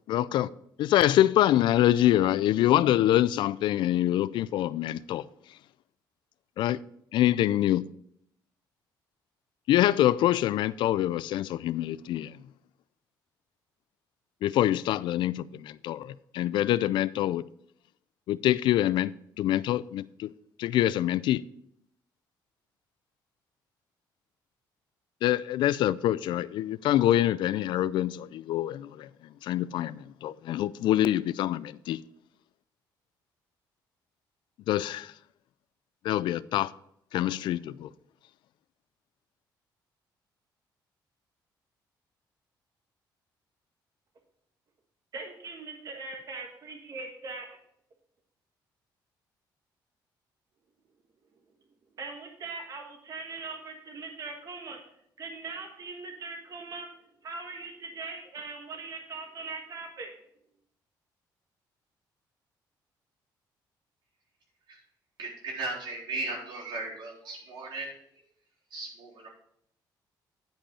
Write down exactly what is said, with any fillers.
Welcome. It's like a simple analogy, right? If you want to learn something and you're looking for a mentor, right? Anything new, you have to approach a mentor with a sense of humility and before you start learning from the mentor, right? And whether the mentor would would take you and men, to mentor to take you as a mentee. That, that's the approach, right? You, you can't go in with any arrogance or ego and all that and trying to find a mentor and hopefully you become a mentee. Because that will be a tough chemistry to go. Thank you, Mister Eric. I appreciate that. And with that, I will turn it over to Mister Akuma. Good now to you, Mister Akuma. How are you today, and what are your thoughts on our topic? Good, good now, J B. I'm doing very well this morning. Just moving on.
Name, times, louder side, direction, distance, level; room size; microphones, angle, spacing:
voice 1, 0.1-0.5 0.8-5.2 6.6-6.8 7.1-7.9 9.7-12.4 14.4-17.4 18.3-19.1 19.4-20.3 20.6-21.4 25.2-29.1 29.4-32.0 34.7-35.1 36.0-36.7 37.1-37.9, left 13 dB, 80° left, 0.3 m, -25 dB
voice 2, 45.1-47.6 52.0-54.8 55.2-56.9 57.2-60.1, right 4 dB, 50° right, 1.4 m, -40 dB
voice 3, 65.2-67.9 68.7-69.3, right 3 dB, 75° right, 4.0 m, -36 dB
10.0 x 5.3 x 5.4 m
cardioid pair, 105°, 8 cm